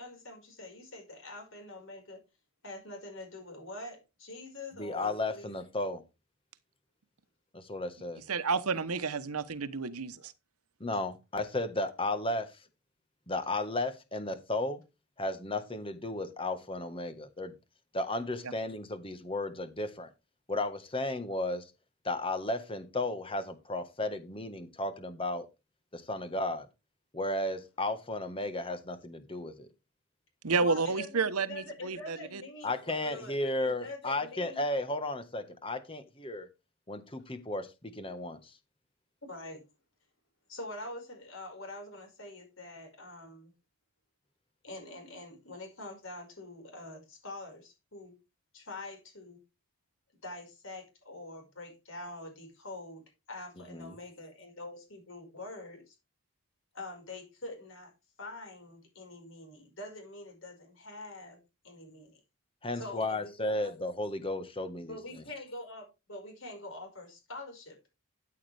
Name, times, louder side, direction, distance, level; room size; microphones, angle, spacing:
voice 1, 0.0-2.2 2.6-5.5 30.6-34.6 39.2-39.6 40.5-43.5 44.6-48.2 48.5-49.4 50.2-56.0 56.7-57.9 58.2-62.2 62.8-63.9 64.9-67.8, left 2 dB, 60° left, 5.2 m, -45 dB
voice 2, 4.8-6.0 7.5-8.2 10.8-12.5 13.3-14.8 15.2-17.5 17.9-20.1 20.5-21.7 22.0-25.5 25.9-26.7 27.1-29.7 32.6-36.5 36.9-38.5 53.7-53.9 62.6-65.0, left 2 dB, 25° left, 1.4 m, -34 dB
voice 3, 8.3-10.3 18.4-18.5 30.4-32.4, right 4 dB, 85° right, 1.0 m, -31 dB
13.5 x 8.4 x 3.4 m
head